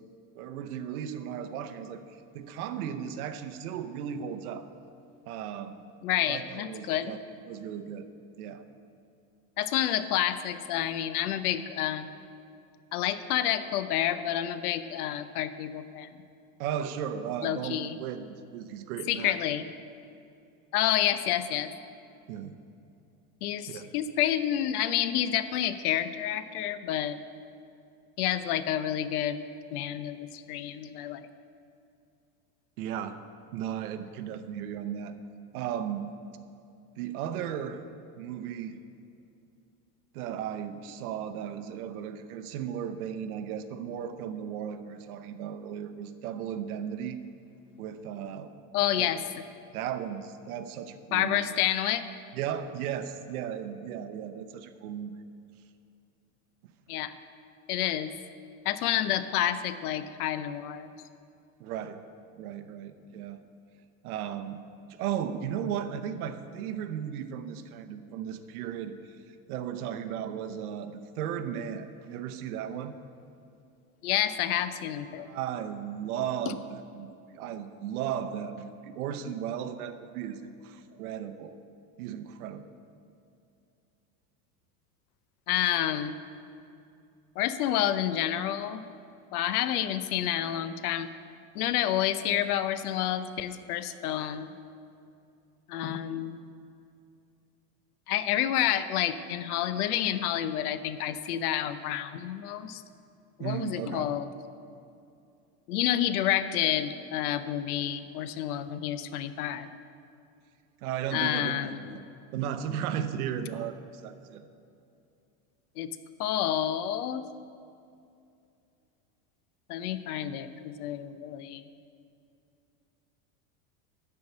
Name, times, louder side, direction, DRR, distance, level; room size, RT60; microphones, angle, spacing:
voice 1, 0.3-4.7 5.2-5.8 6.3-7.2 7.5-8.0 8.4-8.6 16.6-19.3 22.3-22.5 23.7-23.9 32.8-33.2 33.5-35.2 35.5-36.1 37.0-37.8 38.1-38.8 40.1-47.2 47.8-48.5 49.0-49.1 49.7-51.4 52.3-55.1 56.6-56.7 61.6-62.0 62.4-63.4 64.0-64.6 64.9-69.2 69.5-72.9 75.2-81.6 82.0-82.6 103.4-104.1 110.8-112.0 112.3-114.4, right 9 dB, 75° right, 10 dB, 0.9 m, -35 dB
voice 2, 6.0-7.1 9.6-12.2 12.9-16.2 17.4-18.0 19.1-19.7 20.7-21.7 23.4-27.2 28.2-29.4 29.7-31.2 48.7-49.2 51.1-52.0 56.9-57.1 57.7-58.1 58.6-60.9 74.0-75.3 85.5-86.2 87.4-88.8 89.3-91.1 91.5-94.5 95.7-96.4 98.1-102.8 103.4-104.3 105.7-109.7 111.1-112.0 115.8-115.9 116.2-117.2 119.7-121.6, left 11 dB, 80° left, 12 dB, 0.8 m, -29 dB
12.5 x 4.7 x 8.3 m, 2.6 s
supercardioid pair, 170°, 44 cm